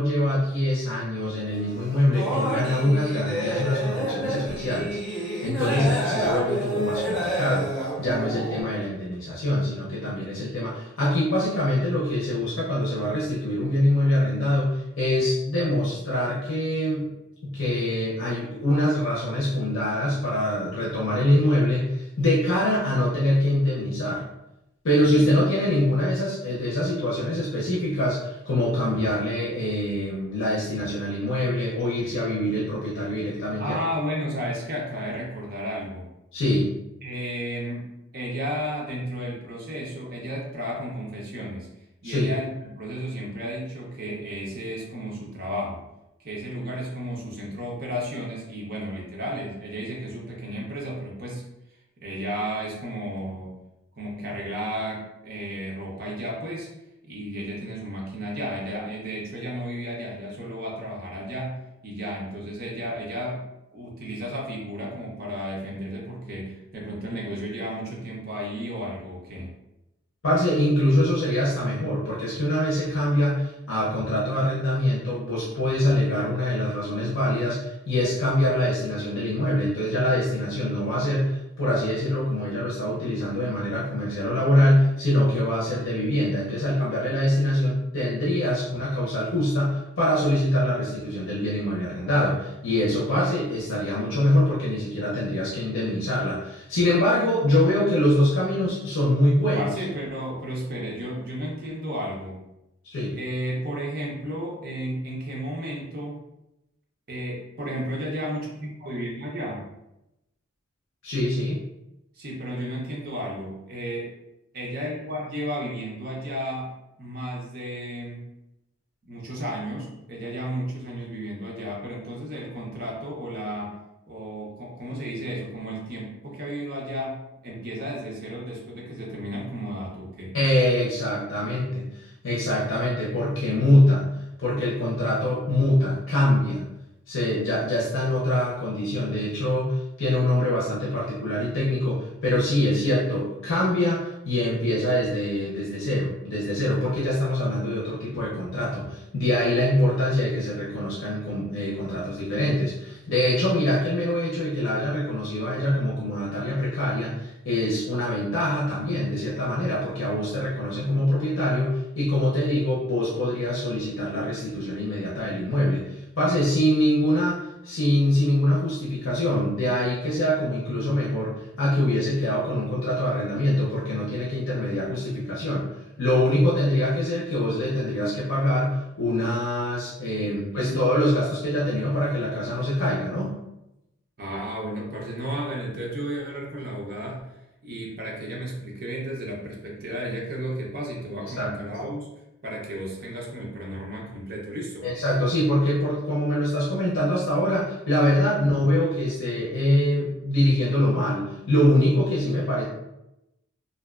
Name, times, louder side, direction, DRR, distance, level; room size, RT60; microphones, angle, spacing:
voice 1, 0.0-17.1 17.4-24.3 24.8-33.8 36.3-36.7 42.0-42.3 70.2-99.7 102.8-103.2 111.0-111.6 130.3-134.0 134.4-136.6 137.1-175.7 176.0-183.4 191.4-191.5 194.8-202.6, left 1 dB, 80° left, -6 dB, 0.6 m, -24 dB
sound 1, 1.5-8.6, right 1 dB, ahead, 0.6 m, -28 dB
voice 2, 5.6-5.9 25.0-25.3 33.6-36.1 37.0-37.8 38.1-41.7 42.0-45.8 46.2-51.4 52.0-53.5 54.0-56.7 57.1-61.5 61.8-63.4 63.7-69.5 99.5-102.4 103.1-106.2 107.1-109.6 112.2-114.1 114.5-116.7 117.0-118.2 119.0-123.8 124.1-127.2 127.4-130.4 180.1-180.8 184.2-187.2 187.6-192.1 192.4-194.9, equal, 45° right, -3 dB, 0.6 m, -33 dB
2.6 x 2.2 x 2.3 m, 0.89 s
head